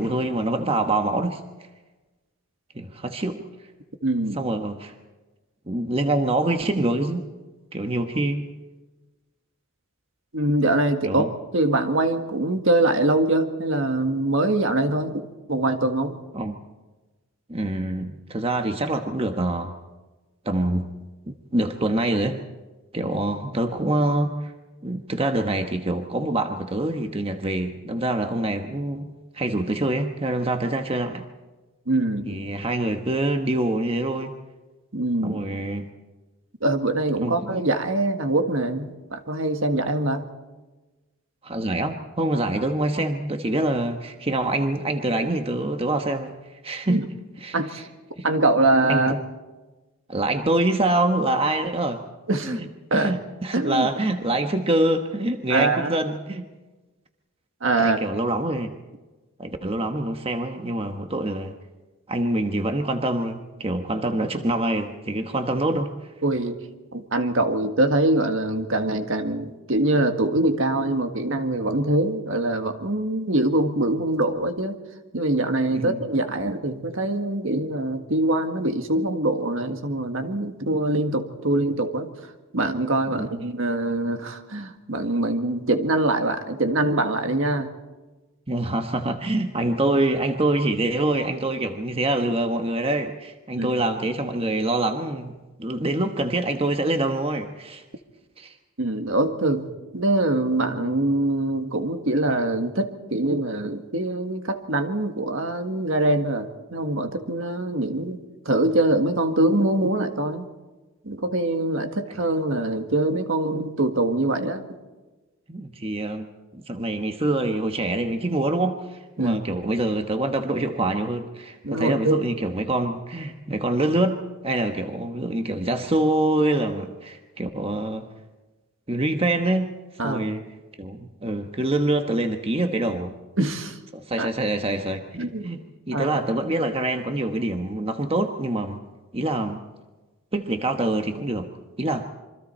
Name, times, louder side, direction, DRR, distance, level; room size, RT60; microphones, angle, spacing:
voice 1, 0.0-1.4 2.7-3.4 4.4-4.9 5.7-7.2 7.7-8.5 11.0-11.3 16.3-16.6 17.5-19.7 20.4-20.9 21.3-22.4 22.9-24.5 24.8-31.2 32.3-34.3 35.2-35.9 37.2-37.5 41.4-47.0 47.4-47.8 48.2-48.3 48.9-49.2 50.1-52.0 52.4-52.7 52.9-56.5 57.8-58.7 59.4-61.5 62.1-65.9 75.7-76.0 83.1-83.5 88.5-97.8 98.4-98.5 115.5-116.3 116.5-128.1 128.9-129.8 130.0-130.4 130.8-133.1 133.9-135.6 135.9-138.8 139.1-139.6 140.3-141.5 141.8-142.1, right 1 dB, 25° right, 5 dB, 1.2 m, -25 dB
voice 2, 4.0-4.4 10.3-11.2 11.5-16.2 31.9-32.4 34.9-35.4 36.6-40.3 46.9-47.1 47.5-47.7 48.2-49.2 52.3-52.6 52.9-53.1 53.5-53.9 55.5-56.0 57.6-58.0 66.2-66.6 66.9-74.8 75.1-82.1 82.5-87.7 93.6-93.8 98.8-99.7 99.9-108.2 108.5-110.4 111.1-114.6 119.2-119.4 121.6-122.2 130.0-130.2 133.4-133.8 134.2-134.3 135.2-135.5 135.9-136.2, right 2 dB, 60° right, 6 dB, 1.8 m, -23 dB
27.0 x 24.5 x 4.3 m, 1.2 s
head